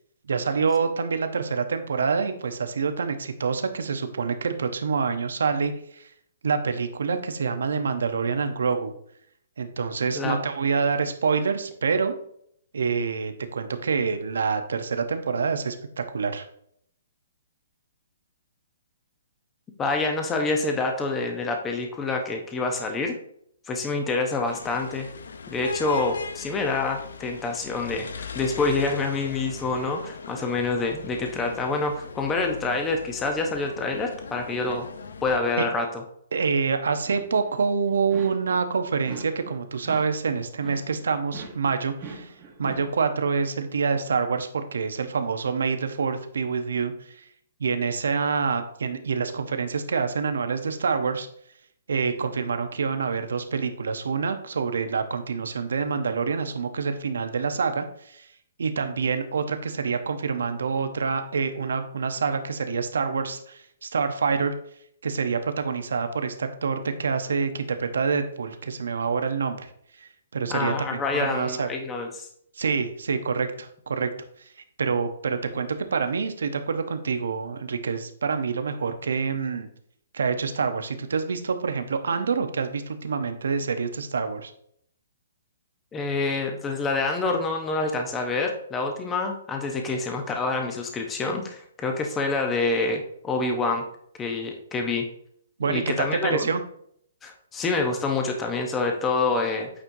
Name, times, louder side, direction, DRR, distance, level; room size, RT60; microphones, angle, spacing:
voice 1, 0.3-6.1 6.4-8.9 9.6-12.1 12.7-16.4 35.6-35.7 36.3-42.3 42.6-47.2 47.6-51.3 51.9-58.3 58.6-64.5 65.0-69.7 70.0-71.7 72.6-74.1 74.8-79.7 80.1-84.5 95.6-96.6, right 5 dB, 80° right, 8 dB, 0.8 m, -26 dB
voice 2, 19.8-23.1 23.7-25.1 25.5-34.9 35.2-36.0 70.5-72.3 85.9-93.8 94.2-95.1 95.7-96.5 97.2-99.7, left 3 dB, 10° left, 3 dB, 0.7 m, -27 dB
sound 1, 24.4-35.4, left 5 dB, 80° left, 0.6 m, -39 dB
sound 2, 37.0-37.6 38.1-38.7 39.0-43.0, right 4 dB, 20° right, 1.0 m, -42 dB
8.6 x 4.4 x 2.7 m, 0.68 s
hypercardioid pair, 160°, 0 cm